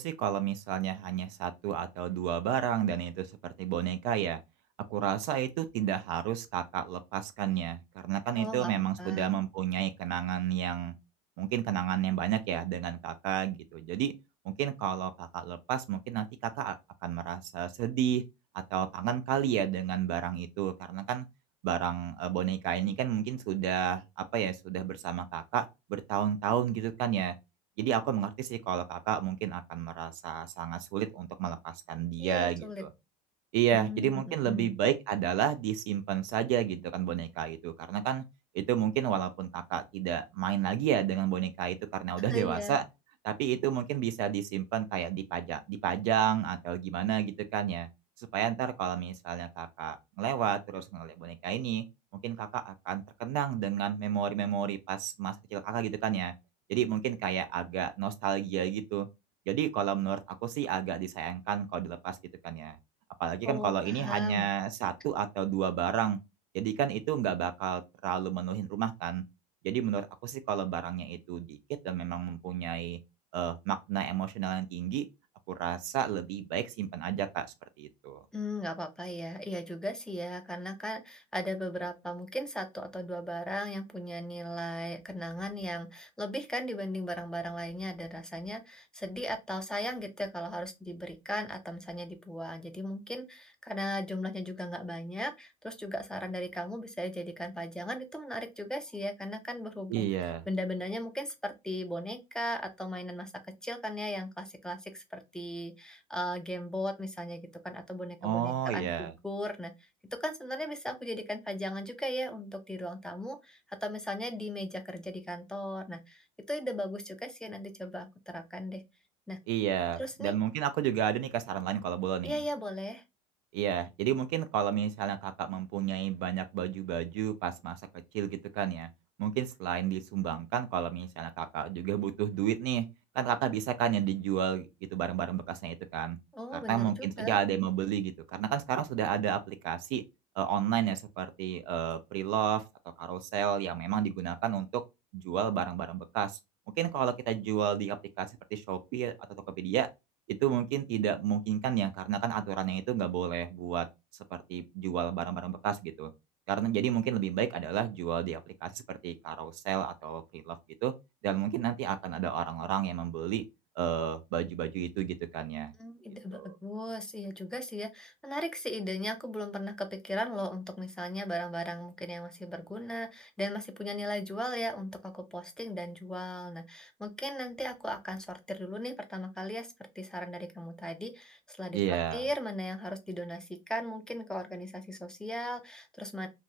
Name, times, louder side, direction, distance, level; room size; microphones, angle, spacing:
voice 1, 0.0-3.3 3.6-4.4 4.9-10.9 11.4-14.1 14.5-16.7 17.0-18.2 18.7-21.3 21.6-24.0 24.3-27.4 27.8-32.9 33.5-38.2 38.5-42.8 43.2-47.9 48.2-51.8 52.2-56.3 56.7-59.1 59.5-62.2 62.4-62.8 63.2-66.2 66.5-69.2 69.6-71.6 71.8-73.0 73.3-75.1 75.5-77.5 77.8-78.2 99.9-100.4 108.2-109.1 119.5-122.4 123.5-127.8 128.1-128.9 129.2-132.9 133.2-136.2 136.5-140.0 140.4-142.6 143.0-144.8 145.1-146.4 146.8-149.1 149.5-149.9 150.3-153.9 154.5-156.1 156.5-160.6 160.8-160.9 161.2-163.4 163.8-165.7 166.3-166.6 181.7-182.2, right 10 dB, 50° right, 0.4 m, -31 dB
voice 2, 8.4-8.7 9.0-9.3 32.2-32.8 33.7-34.7 42.1-42.8 63.4-64.5 78.3-103.3 103.6-109.7 110.1-118.8 119.3-119.4 120.0-120.3 122.2-123.0 136.3-137.4 165.8-186.3, equal, 5° left, 0.5 m, -37 dB
3.0 x 2.4 x 2.7 m
figure-of-eight pair, 70°, 21 cm